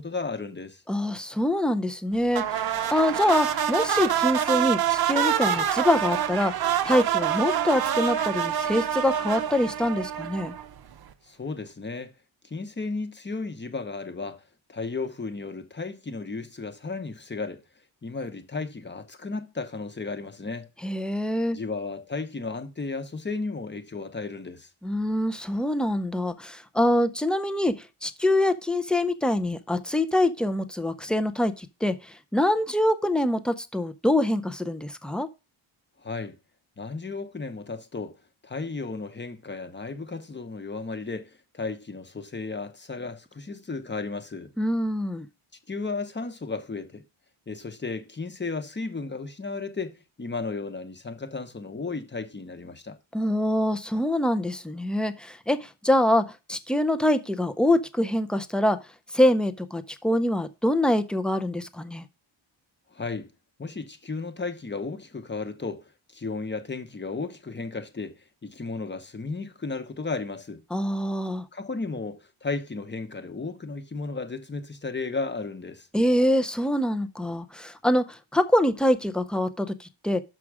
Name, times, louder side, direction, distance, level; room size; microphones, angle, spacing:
voice 1, 0.0-0.8 11.2-12.1 12.4-14.4 14.7-17.6 18.0-20.7 21.5-24.7 36.0-36.4 36.8-44.5 45.7-47.0 47.5-53.0 62.9-63.3 63.6-70.6 71.5-75.9, left 3 dB, 20° left, 0.9 m, -34 dB
voice 2, 0.9-6.5 6.8-10.5 20.8-21.6 24.8-35.3 44.6-45.3 53.1-58.8 59.1-62.0 70.7-71.4 75.9-80.2, left 1 dB, ahead, 0.4 m, -25 dB
sound 1, 2.3-10.8, right 9 dB, 50° right, 0.7 m, -26 dB
6.2 x 6.1 x 4.7 m
wide cardioid pair, 135°, 49 cm